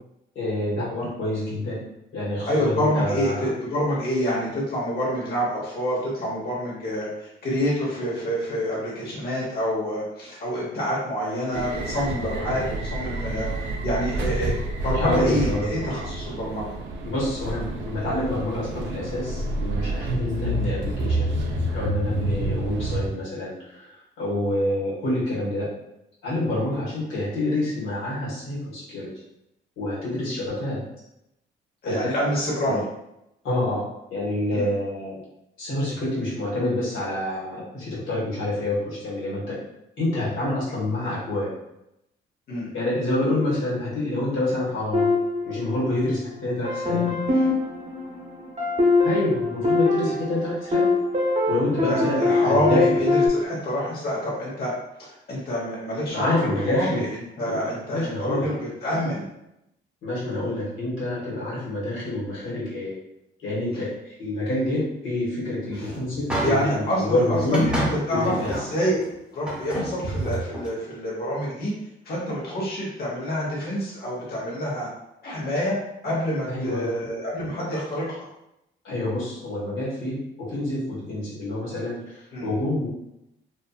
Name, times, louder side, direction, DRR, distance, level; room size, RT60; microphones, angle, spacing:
voice 1, 0.3-1.8 2.1-3.5 14.9-15.7 17.0-21.4 21.7-23.9 24.2-25.7 26.2-29.1 29.8-30.8 31.8-32.1 32.6-32.8 33.4-35.2 35.6-39.6 40.0-41.5 42.7-45.1 45.4-47.1 49.0-50.9 51.5-53.0 56.1-57.0 57.4-58.5 60.0-63.0 63.4-67.7 68.1-68.6 76.5-76.9 78.8-82.9, left 1 dB, 85° left, -8 dB, 1.3 m, -27 dB
voice 2, 2.5-16.7 31.8-32.8 34.5-34.7 42.5-42.7 51.8-54.7 55.0-57.1 57.4-59.2 66.4-69.0 69.3-71.7 72.0-74.9 75.2-75.8 76.0-78.3 82.3-82.5, equal, 50° left, -6 dB, 0.9 m, -27 dB
sound 1, 11.5-23.1, right 1 dB, 70° right, 0.4 m, -28 dB
sound 2, 44.9-46.2 46.6-53.3, left 3 dB, 35° right, 0.8 m, -23 dB
sound 3, 65.7-66.8 67.4-68.7 69.0-69.1 69.5-70.7, right 1 dB, 5° right, 0.8 m, -29 dB
2.5 x 2.5 x 2.3 m, 0.86 s
cardioid pair, 90°, 20 cm